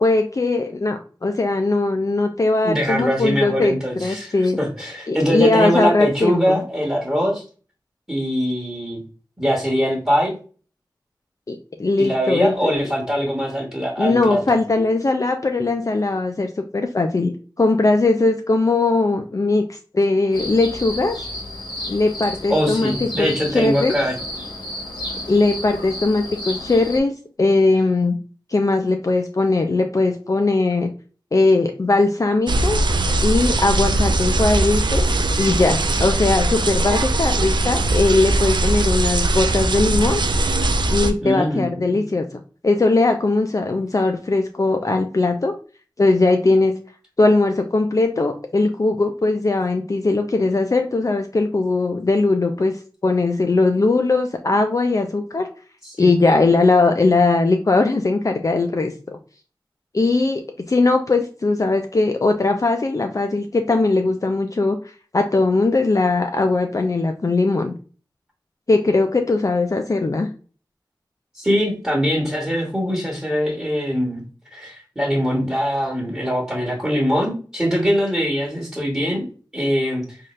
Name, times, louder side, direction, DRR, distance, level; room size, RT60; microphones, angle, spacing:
voice 1, 0.0-4.6 5.1-6.6 11.5-12.5 14.0-21.2 21.9-23.9 25.3-28.2 28.5-30.9 31.3-32.8 33.2-35.1 35.4-40.2 40.9-42.3 42.6-45.5 46.0-46.8 47.2-52.7 53.0-55.5 56.0-59.2 59.9-60.4 60.7-64.8 65.1-67.7 68.7-70.3, left 3 dB, 45° left, 5 dB, 0.4 m, -19 dB
voice 2, 2.6-7.4 8.1-9.0 9.4-10.4 12.0-14.4 22.5-24.2 41.2-42.1 55.8-56.2 71.3-74.2 74.5-79.3 79.5-80.0, equal, 10° right, -3 dB, 1.4 m, -22 dB
sound 1, 20.3-27.0, left 1 dB, 65° left, 1.3 m, -32 dB
rain thunder loop, 32.5-41.1, right 2 dB, 70° right, 0.4 m, -20 dB
3.7 x 2.8 x 3.1 m, 0.38 s
wide cardioid pair, 45°, 8 cm